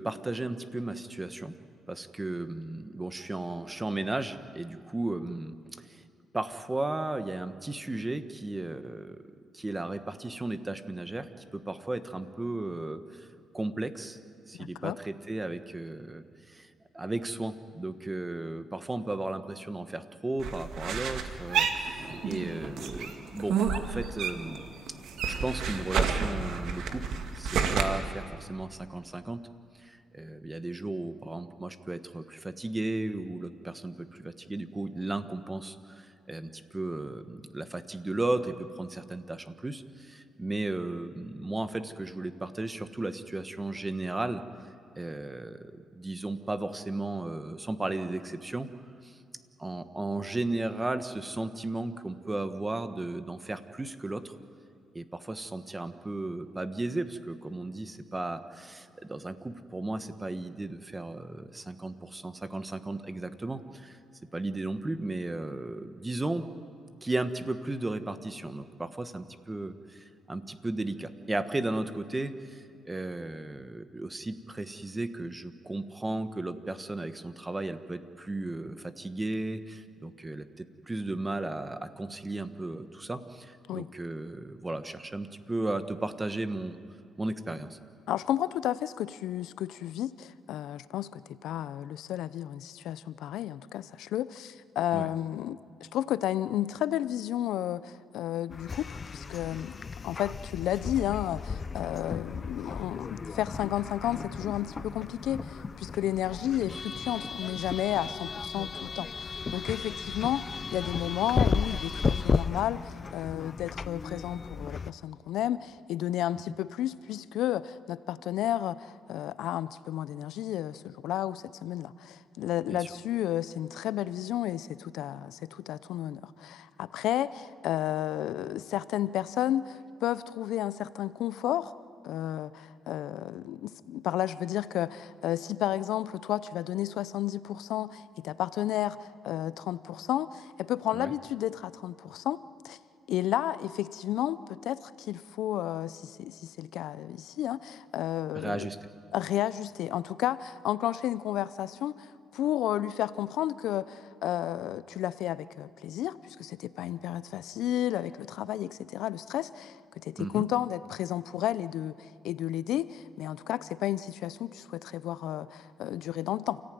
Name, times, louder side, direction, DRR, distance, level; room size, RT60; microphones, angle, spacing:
voice 1, 0.0-1.6 1.9-6.0 6.3-9.2 9.5-13.3 13.5-14.2 14.5-16.7 16.9-24.6 25.3-29.4 29.8-44.4 45.0-48.7 49.0-49.2 49.6-54.3 54.9-64.0 64.3-66.5 67.0-86.8 87.2-87.8 94.9-95.1 122.7-122.9 140.9-141.1 148.3-148.8 160.2-160.5, right 2 dB, 20° right, 10 dB, 1.3 m, -35 dB
voice 2, 14.5-15.0 83.7-83.9 88.1-95.6 95.9-99.8 100.0-131.7 132.0-142.8 143.1-148.7 149.1-166.6, left 12 dB, 85° left, 16 dB, 0.6 m, -32 dB
sound 1, 20.4-22.5 22.8-24.6 24.9-27.8, right 6 dB, 75° right, 2.0 m, -30 dB
Thunder, 21.3-28.5, right 1 dB, 50° right, 3.5 m, -47 dB
sound 2, 98.5-114.9, left 5 dB, 35° left, 0.6 m, -34 dB
29.0 x 14.5 x 9.4 m, 2.3 s
cardioid pair, 90°, 0 cm